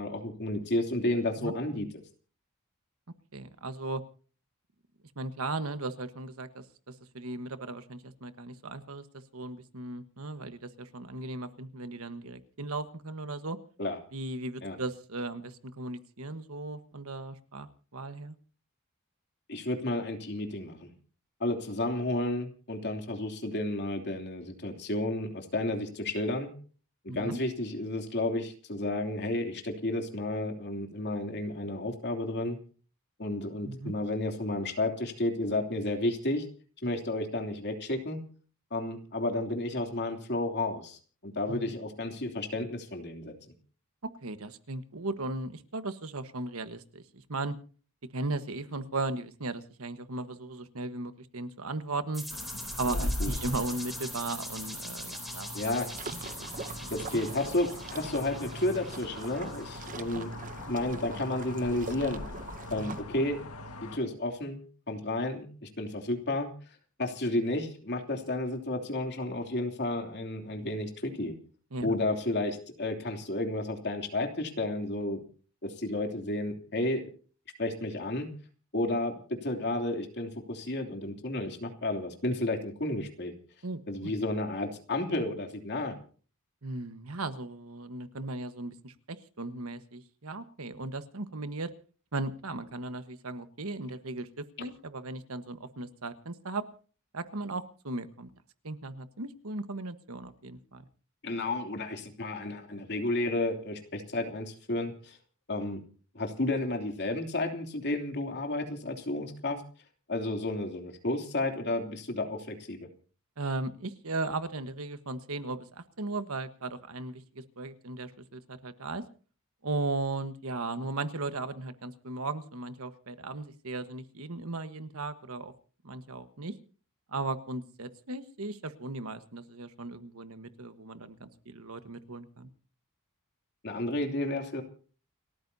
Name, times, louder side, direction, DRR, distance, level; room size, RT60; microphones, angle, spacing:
voice 1, 0.0-1.9 13.8-14.0 14.6-14.8 19.5-20.9 21.4-26.5 27.1-32.6 33.2-36.4 36.8-38.2 38.7-43.4 52.9-53.3 55.5-55.9 56.2-56.3 56.9-60.3 60.7-62.2 62.7-63.4 63.8-64.6 64.9-66.5 67.0-71.3 71.8-75.2 75.6-77.1 77.6-78.3 78.7-83.3 83.9-86.0 101.2-105.2 105.5-105.8 106.1-109.6 110.1-112.9 133.6-134.6, left 2 dB, 50° left, 3 dB, 3.0 m, -32 dB
voice 2, 3.3-4.0 5.2-13.6 14.1-18.3 27.1-27.4 33.6-33.9 41.5-41.7 44.0-47.5 48.1-52.2 52.8-55.7 56.2-56.9 62.8-63.0 71.7-72.0 83.6-84.1 86.6-91.7 92.1-96.6 97.1-98.3 98.6-100.9 113.4-119.0 119.6-125.5 125.8-126.5 127.1-132.5, right 2 dB, 75° right, 10 dB, 1.4 m, -37 dB
sound 1, 52.1-59.9, equal, ahead, 3.7 m, -42 dB
sound 2, 52.3-64.0, left 1 dB, 85° left, 1.7 m, -40 dB
sound 3, 55.9-63.0, right 4 dB, 35° right, 0.8 m, -43 dB
30.0 x 14.0 x 2.8 m, 0.41 s
head